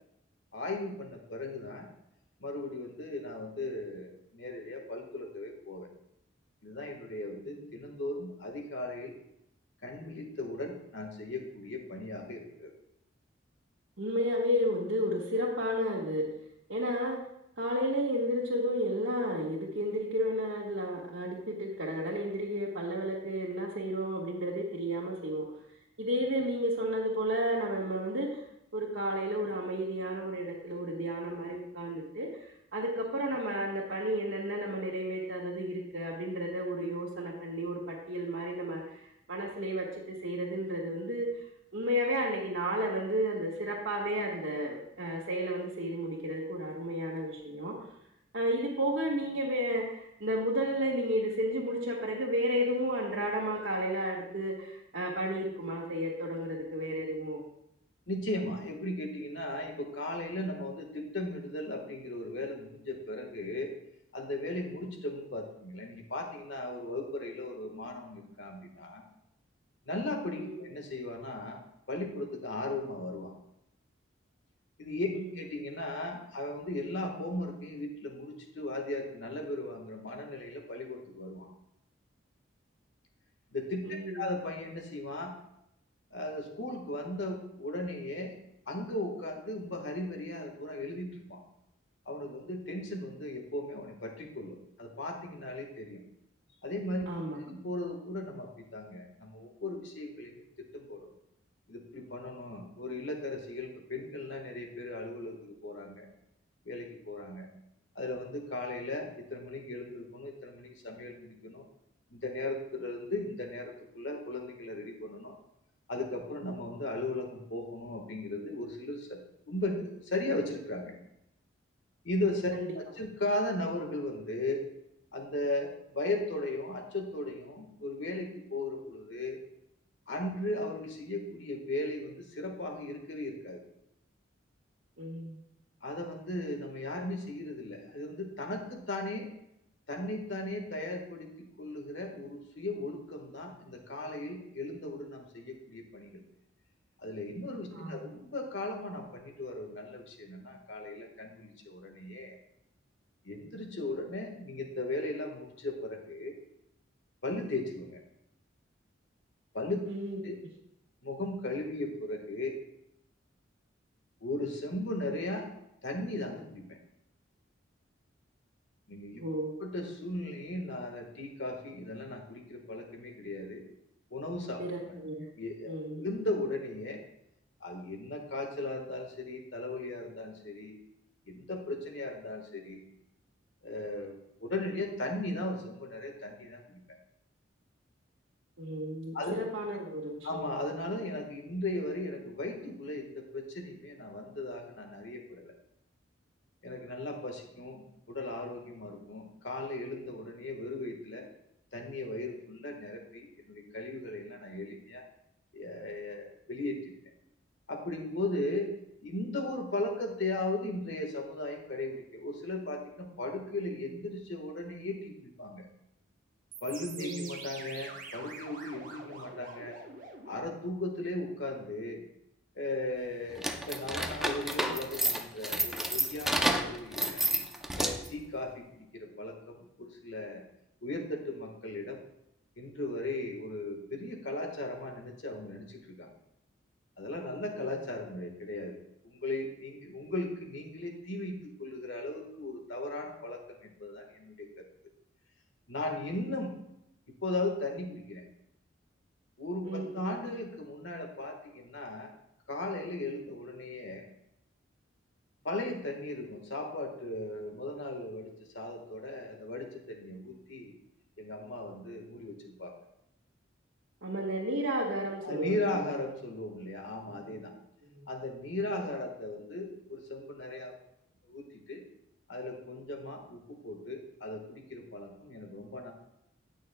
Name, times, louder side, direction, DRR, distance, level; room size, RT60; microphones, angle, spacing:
voice 1, 0.5-1.9 2.4-5.9 6.6-9.1 9.8-12.7 58.1-63.7 64.1-69.0 69.8-71.6 71.9-73.3 74.8-75.1 75.3-81.5 83.5-85.3 86.1-88.3 88.7-91.4 92.0-96.0 96.6-97.1 97.4-100.4 100.7-101.1 101.7-106.1 106.6-107.5 107.9-111.6 112.1-115.4 115.9-119.2 119.5-120.9 122.0-124.6 125.1-129.4 130.1-133.6 135.8-139.3 139.9-146.2 147.0-152.3 153.2-156.3 157.2-158.0 159.5-159.8 160.2-160.4 161.0-162.6 164.2-165.5 165.8-166.8 168.9-169.2 169.6-173.6 174.1-174.6 174.9-175.0 175.3-177.0 177.6-180.7 181.3-182.8 183.6-184.1 184.4-186.8 189.1-189.3 190.2-195.5 196.6-201.2 201.7-205.1 205.5-206.8 207.7-208.7 209.0-215.6 216.6-219.8 220.2-222.0 222.5-227.2 227.7-230.4 230.8-232.0 232.6-236.1 237.0-241.3 241.6-244.5 245.7-246.5 247.2-248.2 249.4-252.1 252.5-254.0 255.4-260.7 261.2-262.7 265.2-267.5 268.1-270.8 271.3-271.8 272.3-275.9, left 2 dB, 70° left, 3 dB, 1.5 m, -37 dB
voice 2, 14.0-16.2 16.7-17.2 17.6-25.4 26.0-28.4 28.7-38.9 39.3-41.3 41.7-47.7 48.3-57.4 70.4-70.6 75.1-75.3 83.8-84.3 97.1-97.4 122.5-122.7 135.0-135.4 147.7-148.1 159.9-160.2 169.2-169.5 174.6-175.2 175.7-176.0 188.6-190.4 217.0-217.3 249.6-250.2 264.0-265.9 267.1-267.2 267.9-268.1, equal, 80° right, -6 dB, 1.5 m, -32 dB
sound 1, 216.5-220.4, right 4 dB, 45° right, 1.1 m, -45 dB
sound 2, 223.4-228.2, right 1 dB, ahead, 0.6 m, -30 dB
18.0 x 6.3 x 2.3 m, 0.79 s
head